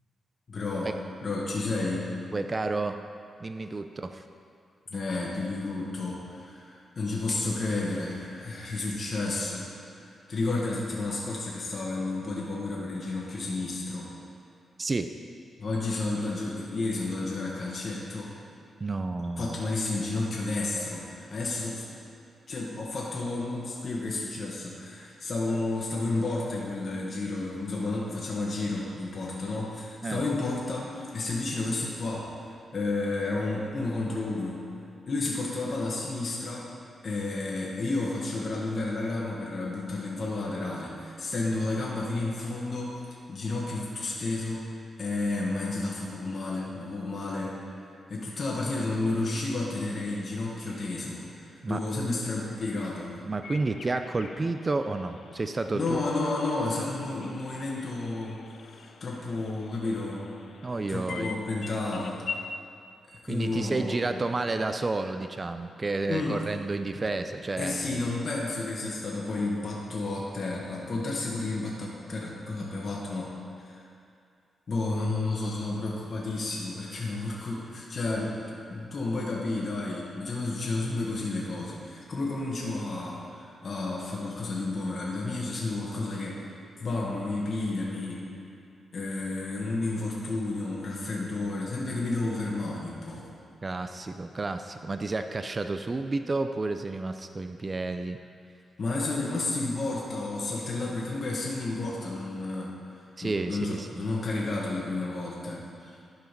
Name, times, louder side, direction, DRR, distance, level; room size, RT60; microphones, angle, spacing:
voice 1, 0.5-0.9 1.2-2.1 4.9-9.7 10.3-14.1 15.6-18.3 19.4-21.9 22.5-32.3 32.7-34.7 35.1-36.7 37.0-44.7 45.0-47.6 48.1-53.1 55.7-60.2 60.9-62.2 63.2-64.0 66.1-66.4 67.0-67.1 67.6-73.9 74.7-78.4 78.7-88.2 88.9-93.3 98.8-102.8 103.2-105.9, left 2 dB, 45° left, -4 dB, 1.2 m, -31 dB
voice 2, 2.3-3.0 3.4-4.2 14.8-15.1 18.8-19.6 30.0-30.2 51.6-51.8 53.3-56.0 60.6-61.3 63.3-68.0 93.6-98.2 103.2-104.1, right 3 dB, 25° right, 8 dB, 0.3 m, -31 dB
sound 1, 53.4-62.4, left 5 dB, 65° left, 0.4 m, -44 dB
11.0 x 4.9 x 5.2 m, 2.4 s
wide cardioid pair, 125°, 0 cm